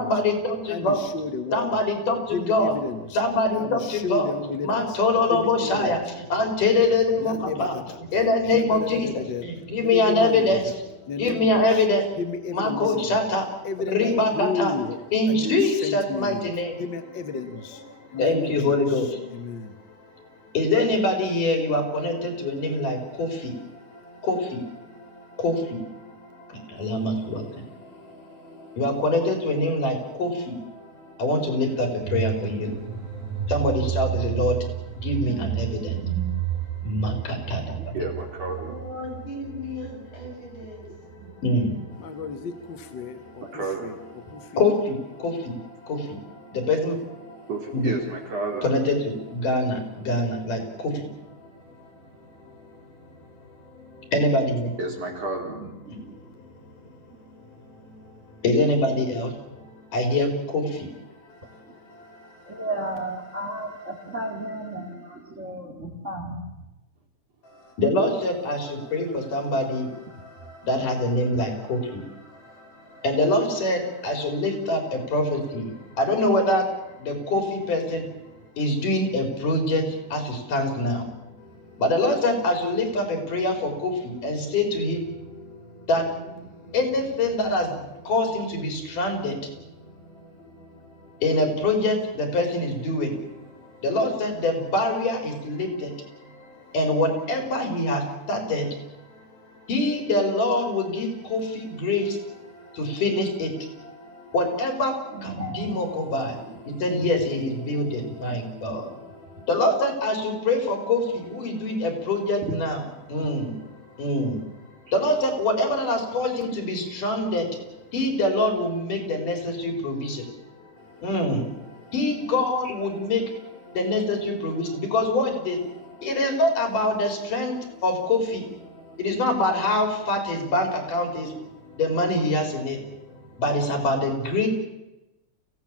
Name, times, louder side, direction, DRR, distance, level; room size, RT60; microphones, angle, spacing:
voice 1, 0.0-1.0 1.5-2.7 3.2-4.3 4.6-6.0 6.3-7.8 8.1-9.1 9.4-10.6 11.2-12.0 12.5-13.4 13.9-14.7 15.1-16.7 18.2-19.1 20.6-23.5 24.3-24.6 25.4-25.6 26.8-27.4 28.8-29.9 30.2-30.5 31.2-32.7 33.5-34.5 35.0-35.7 36.9-37.1 37.5-37.6 41.4-41.7 44.6-44.7 45.2-45.3 45.9-46.0 46.5-47.0 47.7-47.9 48.6-50.6 54.1-54.7 58.4-59.3 59.9-60.3 60.5-60.6 67.8-69.9 70.7-71.8 73.0-75.6 76.0-76.6 77.1-77.4 77.7-78.0 78.6-79.8 80.1-80.2 80.5-81.0 81.8-85.0 85.9-86.1 86.7-87.7 88.1-89.4 91.2-93.1 93.8-95.7 96.7-98.0 98.3-98.7 99.7-101.4 101.8-102.1 102.8-103.5 104.3-104.9 105.5-106.3 106.8-108.8 109.5-111.0 111.3-112.8 113.1-113.5 114.0-114.3 114.9-117.4 117.9-120.2 121.0-121.4 121.9-123.2 123.8-125.6 126.0-127.5 127.8-128.4 129.0-131.3 131.8-132.8 133.4-134.5, left 2 dB, 90° left, 4 dB, 5.4 m, -24 dB
voice 2, 0.6-1.8 2.3-3.2 3.5-5.0 5.3-6.0 7.2-8.0 8.4-9.5 9.8-10.7 11.1-11.9 12.2-13.2 13.6-15.0 15.3-16.5 16.8-17.8 18.1-19.7 42.0-43.4 43.8-43.9 44.3-44.6 49.6-49.8, left 5 dB, 55° left, 8 dB, 1.3 m, -32 dB
voice 3, 12.9-13.2 17.5-18.2 19.0-19.3 21.8-22.5 38.4-41.2, left 2 dB, 70° left, -2 dB, 9.3 m, -40 dB
sound 1, 32.1-41.9 42.2-42.3, right 11 dB, 70° right, 6.5 m, -31 dB
voice 4, 35.2-36.3 36.8-37.0 37.7-37.8 41.2-41.3 55.5-56.2 62.5-66.7 70.4-70.5 105.1-106.0 106.4-106.6 107.6-108.0 109.4-109.5 112.4-112.6, right 1 dB, 25° right, 3 dB, 2.2 m, -35 dB
voice 5, 37.9-38.8 43.5-44.0 47.5-48.7 54.8-55.6, right 2 dB, 50° right, 0 dB, 5.0 m, -31 dB
28.0 x 16.5 x 7.3 m, 0.97 s
omnidirectional pair, 3.6 m